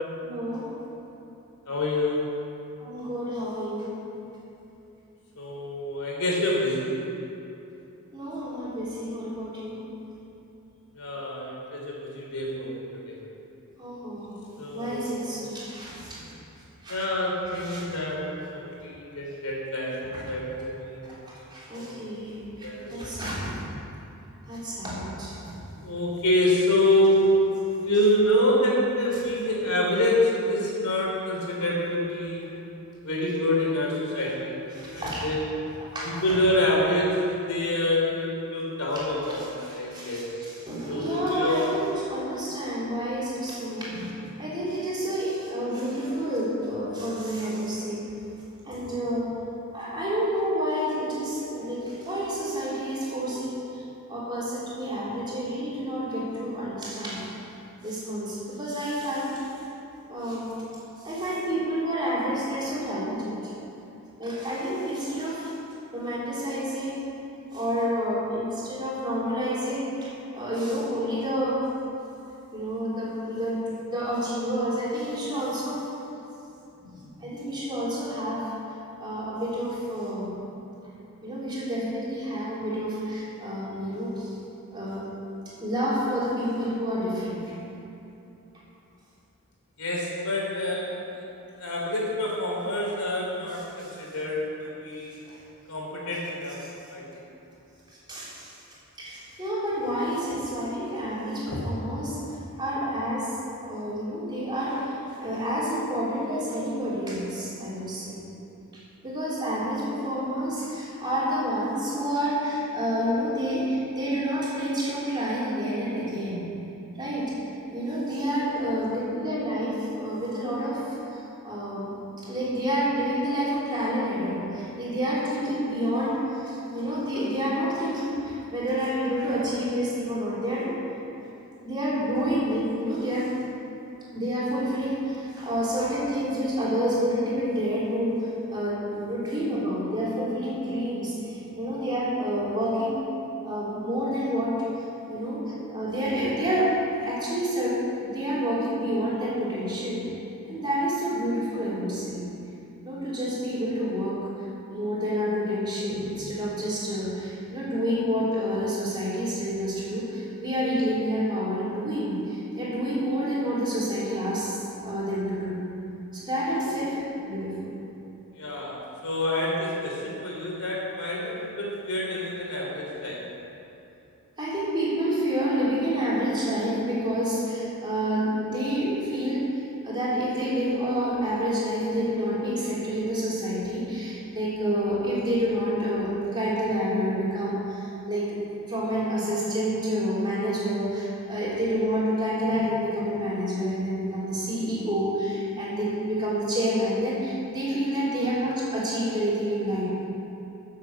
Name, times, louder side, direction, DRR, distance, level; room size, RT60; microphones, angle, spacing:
voice 1, 0.2-0.7 2.8-3.9 8.1-9.8 13.8-14.4 14.7-16.2 16.8-17.1 17.6-17.8 21.5-23.6 24.5-25.5 29.1-29.2 34.7-35.3 35.9-36.2 38.9-48.0 48.6-49.3 49.7-53.8 54.1-57.2 57.8-59.4 60.1-60.6 61.0-63.5 64.2-65.5 65.9-67.0 67.5-70.1 70.3-71.6 72.5-75.9 76.8-78.5 79.0-80.3 81.2-84.3 84.7-85.1 85.6-87.4 93.8-93.9 95.3-95.4 97.9-98.6 99.0-103.3 103.6-108.2 109.0-116.4 117.0-117.3 117.7-130.7 131.6-133.3 134.1-143.0 143.4-145.4 145.7-150.1 150.5-152.2 152.8-154.2 154.7-164.6 164.8-165.6 166.1-167.7 174.4-188.4 188.7-199.8, equal, 20° right, -8 dB, 3.6 m, -29 dB
voice 2, 1.7-2.3 5.4-7.0 10.9-13.1 14.6-15.3 16.9-21.0 21.8-22.1 22.6-23.2 24.9-25.0 25.8-27.5 27.8-32.5 33.0-34.6 34.9-35.5 36.0-40.4 40.9-41.6 89.8-91.2 91.6-95.1 95.7-96.6 96.9-97.1 101.5-101.7 118.4-118.5 166.5-166.7 168.3-173.2, left 1 dB, 90° left, -3 dB, 3.3 m, -27 dB
14.5 x 7.4 x 7.0 m, 2.9 s
head